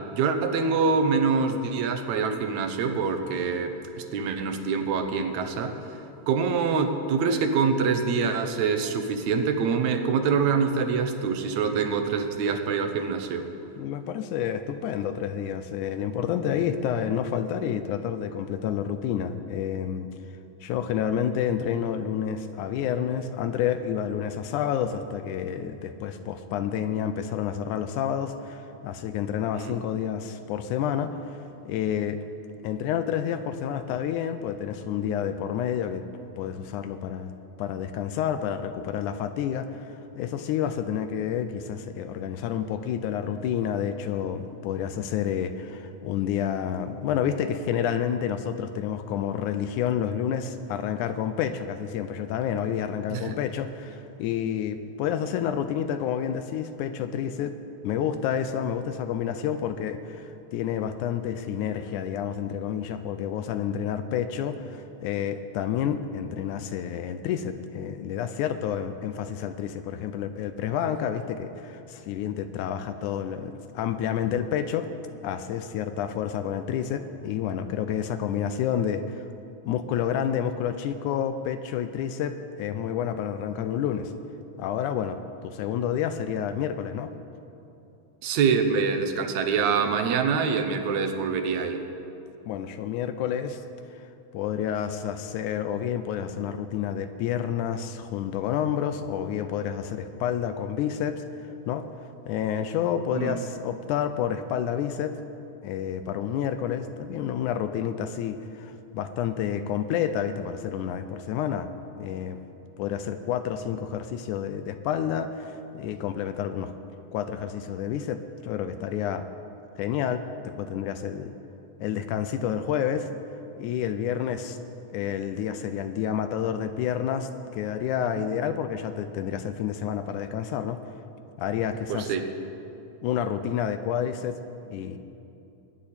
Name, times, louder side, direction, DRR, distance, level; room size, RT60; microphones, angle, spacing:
voice 1, 0.1-5.8 6.3-13.5 29.5-29.8 53.1-53.4 88.2-91.8 103.1-103.4 128.2-128.3 131.9-132.3, right 5 dB, 70° right, 7 dB, 2.0 m, -25 dB
voice 2, 13.8-20.1 20.6-32.2 32.6-36.1 36.4-37.3 37.6-57.5 57.8-74.9 75.2-79.2 79.7-84.1 84.6-85.2 85.4-87.1 92.5-93.6 93.9-94.1 94.3-101.9 102.3-105.2 105.6-111.7 112.0-112.4 112.8-116.7 117.1-119.3 119.8-121.3 121.8-123.1 123.6-124.6 124.9-130.8 131.4-132.1 133.0-134.4 134.7-135.0, left 9 dB, 80° left, 9 dB, 2.0 m, -29 dB
22.0 x 10.0 x 4.3 m, 2.8 s
omnidirectional pair, 3.7 m